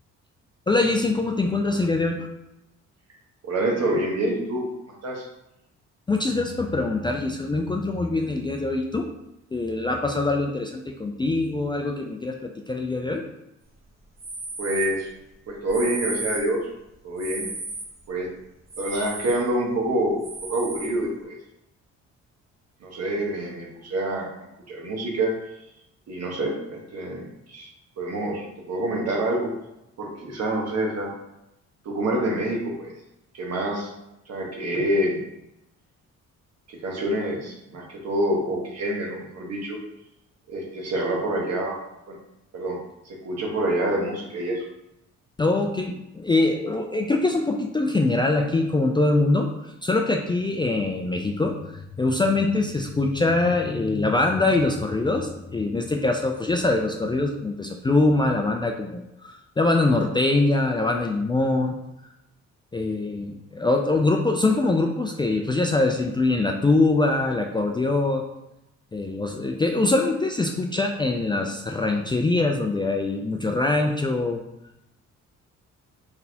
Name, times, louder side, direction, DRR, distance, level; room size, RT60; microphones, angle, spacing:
voice 1, 0.7-2.3 6.1-9.1 9.5-13.2 45.4-49.5 49.8-61.7 62.7-68.2 68.9-74.4, left 2 dB, 15° left, 2 dB, 0.3 m, -23 dB
voice 2, 3.4-4.7 5.0-5.3 14.6-15.1 15.5-16.6 17.0-17.5 18.1-18.3 18.8-21.4 22.8-24.3 24.7-25.3 26.1-29.5 30.0-31.1 31.8-32.9 33.3-33.9 34.3-35.2 36.7-39.8 40.5-41.8 42.1-42.2 42.5-42.8 43.0-44.6, right 1 dB, 60° right, -1 dB, 1.2 m, -27 dB
sound 1, 14.2-15.0 15.7-16.5 17.2-18.0 18.7-19.5 20.2-21.0, right 2 dB, 30° right, 0.8 m, -34 dB
4.0 x 3.4 x 2.8 m, 0.87 s
cardioid pair, 90°, 30 cm